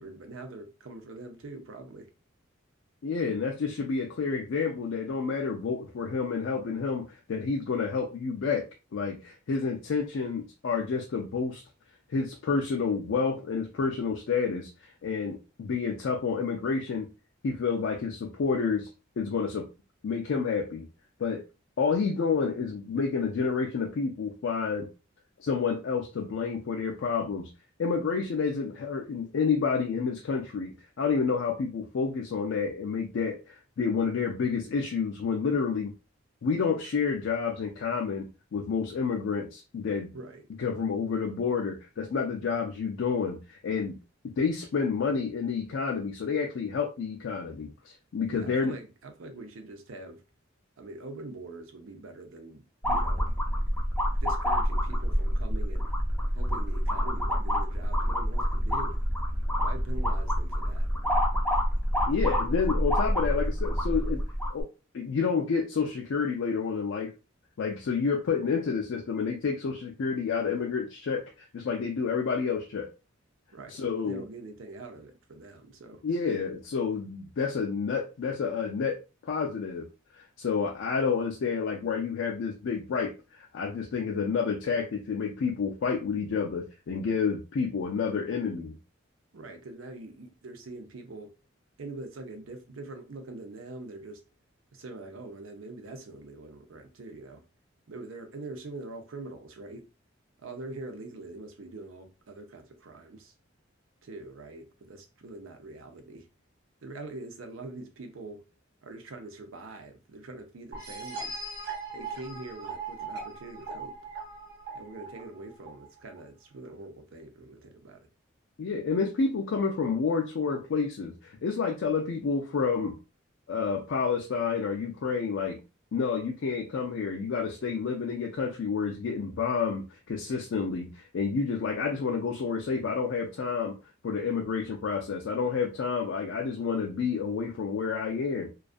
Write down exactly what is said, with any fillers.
but now they're coming for them too, probably. Yeah, and that just should be a clear example that don't matter voting for him and helping him, that he's going to help you back. Like, his intentions are just to boast his personal wealth and his personal status, and being tough on immigration, he feels like his supporters is going to make him happy. But all he's doing is making a generation of people find someone else to blame for their problems. Immigration isn't hurting anybody in this country. I don't even know how people focus on that and make that one of their biggest issues, when literally we don't share jobs in common with most immigrants that right. come from over the border. That's not the jobs you're doing. And they spend money in the economy, so they actually help the economy. Because they're. I feel, like, I feel like we should just have, I mean, open borders would be better than, you know, discouraging people from coming and helping the economy by doing the jobs no one wants to do. Why penalize them for that? Yeah, then on top of that, like I said, so it, you don't get Social Security later on in life. Like, so you're putting into the system, and they take Social Security out of immigrants' check, just like they do everybody else's check. Right. So they don't get anything out of it for them. So yeah, so that's a net, that's a, a net positive. So I don't understand like why you have this big fight. I just think it's another tactic to make people fight with each other and give people another enemy. Right, because now you, they're seeing people, anybody that's like a diff, different looking than them, they're just assuming like, oh, and then maybe that's an illegal immigrant too, you know. Maybe they're and they're assuming they're all criminals, right? Oh, they're here illegally. They must be doing all other kinds of crimes too, right? But that's really not reality. The reality is that a lot of these people are just trying to survive. They're trying to feed their families. They came here with, with an opportunity to hope, and we're going to take it away from them. It's kind of, it's really a horrible thing if you really think about it. Yeah, and there's people coming from war-torn places. It's like telling people from uh, Palestine or Ukraine, like, no, you can't come here. You got to stay living in your country where it's getting bombed consistently. And you just like, I just want to go somewhere safe. I don't have time for the immigration process. I don't have time. Like, I just want to be away from where I am.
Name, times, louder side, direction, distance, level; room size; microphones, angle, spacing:
voice 1, 0.0-2.1 40.1-40.5 48.3-50.2 50.8-53.3 54.2-55.9 56.3-59.0 59.6-60.9 73.5-73.8 74.1-76.0 89.3-91.3 91.8-94.2 94.7-97.4 97.9-99.9 100.4-103.3 104.0-106.3 106.8-108.5 108.8-111.4 111.9-114.0 114.7-118.1, right 2 dB, 80° right, 0.6 m, -44 dB
voice 2, 3.0-8.7 8.9-11.6 12.1-14.7 15.0-17.1 17.4-18.9 19.2-19.7 20.0-20.9 21.2-21.4 21.8-24.9 25.4-27.5 27.8-35.9 36.4-40.1 40.6-44.0 44.2-48.7 62.1-64.2 64.5-64.7 64.9-67.1 67.6-72.9 73.7-74.2 76.0-79.9 80.2-88.8 118.6-122.9 123.5-125.6 125.9-133.7 134.0-138.5, left 5 dB, 65° left, 0.4 m, -29 dB
sound 1, 52.8-64.6, equal, 5° left, 0.7 m, -27 dB
sound 2, 110.7-116.2, right 4 dB, 55° right, 0.9 m, -39 dB
2.4 x 2.3 x 2.4 m
head